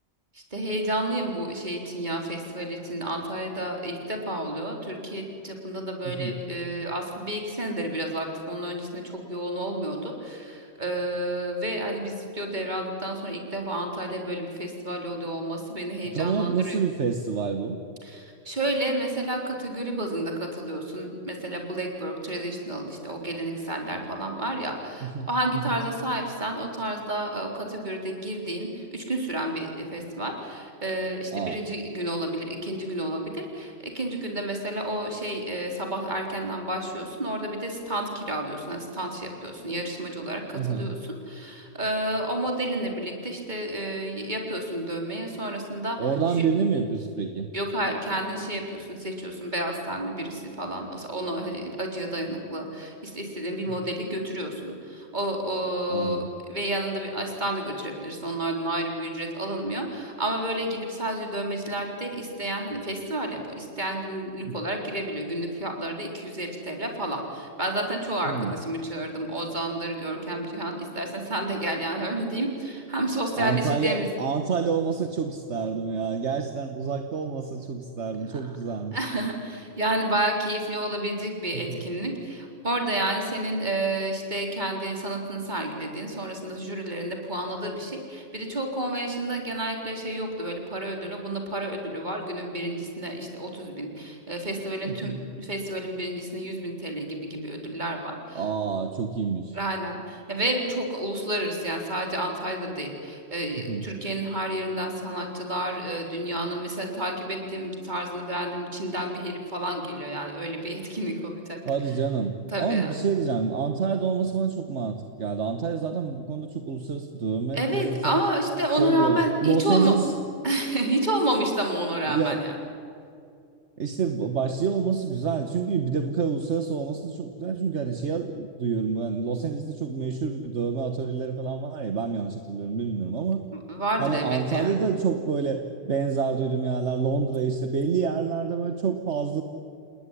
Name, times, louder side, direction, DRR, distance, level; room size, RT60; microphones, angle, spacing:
voice 1, 0.5-16.8 18.0-46.0 47.5-74.1 78.2-78.5 78.9-98.4 99.5-111.6 112.5-112.9 117.5-119.9 120.4-122.6 133.7-134.8, right 1 dB, 35° right, 2 dB, 4.0 m, -30 dB
voice 2, 6.0-6.4 16.1-17.8 25.0-25.7 31.3-31.6 40.5-40.9 46.0-47.5 53.7-53.8 55.9-56.3 64.4-64.6 68.3-68.5 73.4-79.0 81.5-81.8 95.0-95.2 98.3-99.5 103.7-103.9 111.6-118.2 118.8-120.1 122.0-122.4 123.8-133.4 134.0-139.4, right 5 dB, 65° right, 7 dB, 1.5 m, -27 dB
28.5 x 19.0 x 10.0 m, 2.4 s
omnidirectional pair, 1.3 m